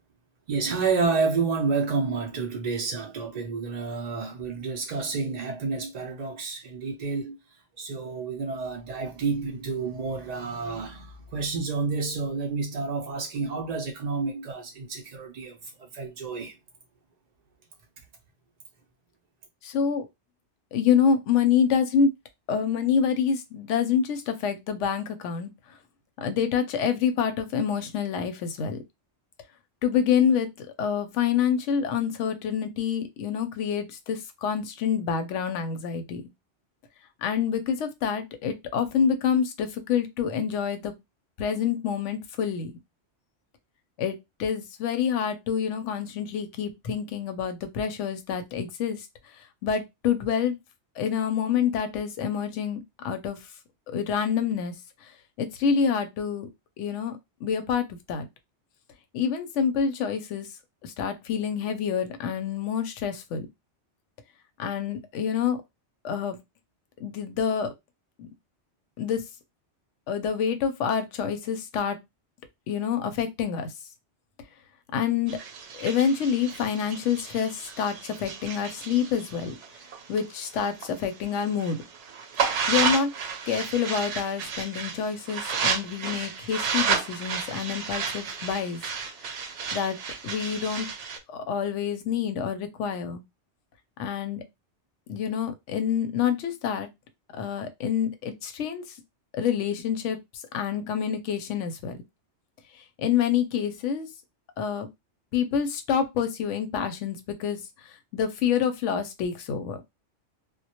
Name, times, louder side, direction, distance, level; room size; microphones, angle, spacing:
voice 1, 0.5-7.4 7.8-16.6, right 4 dB, 60° right, 0.4 m, -29 dB
voice 2, 19.6-20.1 20.7-22.1 22.5-25.5 26.2-28.8 29.8-36.2 37.2-41.0 41.4-42.7 44.0-49.1 49.6-50.6 51.0-53.4 53.9-54.7 55.4-56.5 56.8-58.3 59.1-60.5 60.8-63.5 64.6-65.6 66.0-66.4 67.0-67.7 68.2-68.3 69.0-69.2 70.1-72.0 72.7-73.7 74.9-75.4 75.8-79.6 80.1-81.8 82.7-83.1 83.5-88.8 89.7-90.0 90.2-90.9 91.3-93.2 94.0-94.5 95.1-96.9 97.3-99.0 99.3-102.0 103.0-104.1 104.6-104.9 105.3-107.7 108.1-109.8, left 7 dB, 85° left, 0.9 m, -27 dB
sound 1, 75.3-80.9 81.3-91.2, right 6 dB, 80° right, 0.9 m, -32 dB
2.1 x 2.1 x 2.8 m
omnidirectional pair, 1.2 m